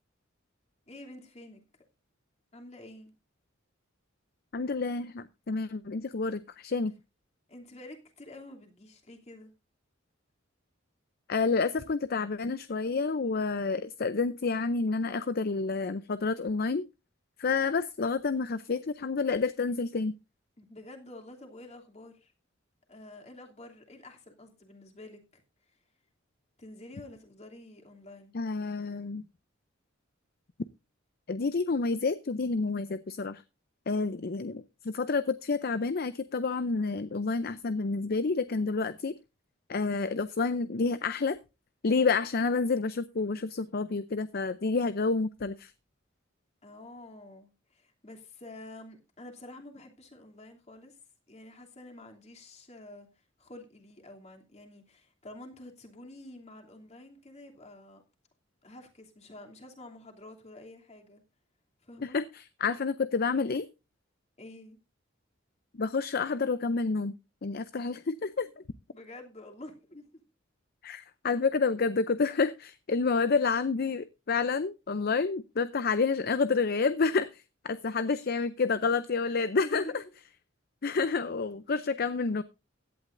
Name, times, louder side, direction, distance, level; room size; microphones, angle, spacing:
voice 1, 0.9-1.6 2.5-3.1 7.5-9.5 20.6-22.3 22.9-25.4 26.6-28.4 46.6-51.0 51.3-53.1 53.4-58.0 58.6-61.2 61.8-62.2 64.4-64.8 68.9-70.2 79.6-80.0, left 1 dB, 35° left, 2.9 m, -48 dB
voice 2, 4.5-6.9 11.3-16.8 17.4-20.1 28.3-29.2 31.3-33.4 33.9-39.1 39.7-41.4 41.8-45.7 62.0-63.7 65.7-67.2 67.4-68.5 70.8-79.8 80.8-82.4, left 4 dB, 50° left, 0.6 m, -29 dB
16.5 x 11.5 x 2.6 m
head